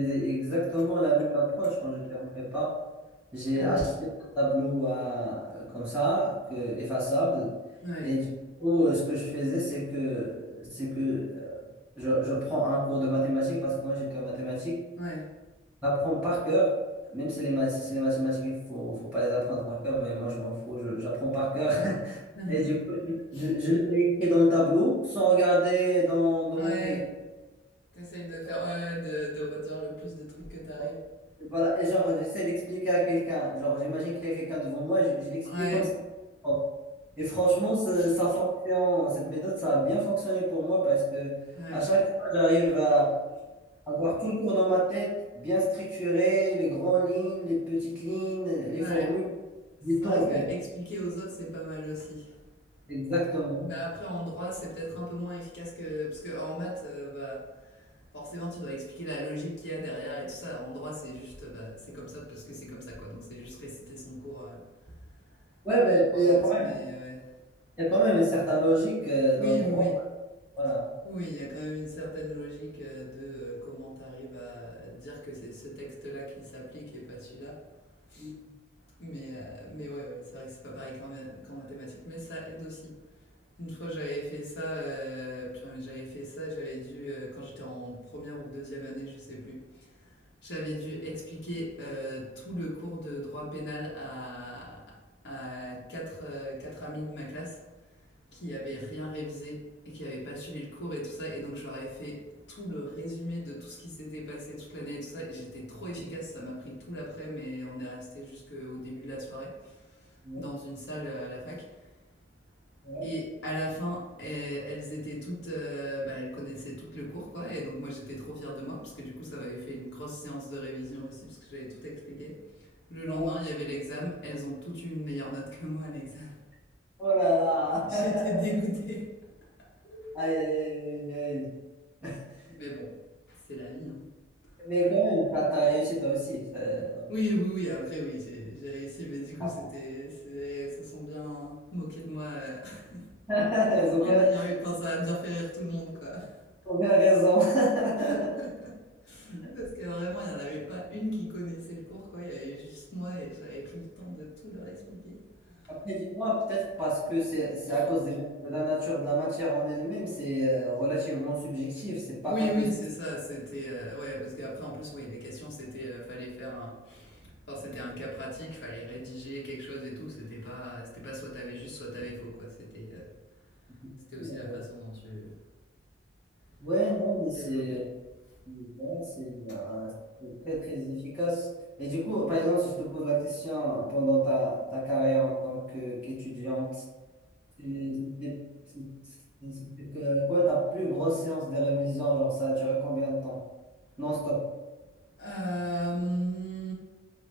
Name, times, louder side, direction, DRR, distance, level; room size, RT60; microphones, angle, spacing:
voice 1, 0.0-2.7 3.3-3.9 4.3-7.5 8.0-8.2 8.6-11.6 12.0-14.8 15.8-16.7 17.1-22.2 22.5-27.0 28.5-28.6 31.5-35.9 36.4-36.6 37.2-41.4 41.7-43.2 43.9-45.1 45.4-49.2 49.8-50.4 52.9-53.7 65.6-66.7 67.8-69.8 70.6-70.9 78.2-78.3 110.2-110.4 112.8-113.0 123.1-123.3 127.0-128.4 129.8-131.5 132.0-132.2 133.8-133.9 134.6-137.1 139.4-139.5 143.3-144.2 146.6-148.3 149.4-149.6 155.7-162.5 174.2-174.6 176.6-177.8 178.5-179.9 180.2-181.5 181.8-186.7 187.6-188.4 188.7-188.9 189.4-193.4 194.0-194.4, right 1 dB, 5° right, -9 dB, 1.3 m, -27 dB
voice 2, 7.8-8.1 15.0-15.3 21.7-22.0 22.3-22.7 23.3-23.5 26.5-27.0 27.9-31.0 35.4-35.9 37.9-38.1 41.5-41.8 48.8-49.1 50.0-52.4 53.6-64.9 65.9-67.3 69.4-70.0 71.0-77.7 78.1-78.3 79.0-83.0 83.6-97.6 98.3-111.9 113.0-126.4 127.7-129.1 129.6-129.7 132.6-133.0 133.3-134.0 134.4-134.5 137.1-143.1 143.6-146.4 148.0-155.7 157.7-157.8 162.2-173.1 174.1-175.4 177.3-177.9 179.5-179.6 195.2-196.7, equal, 65° left, -5 dB, 0.9 m, -37 dB
4.0 x 2.0 x 3.2 m, 1.2 s
head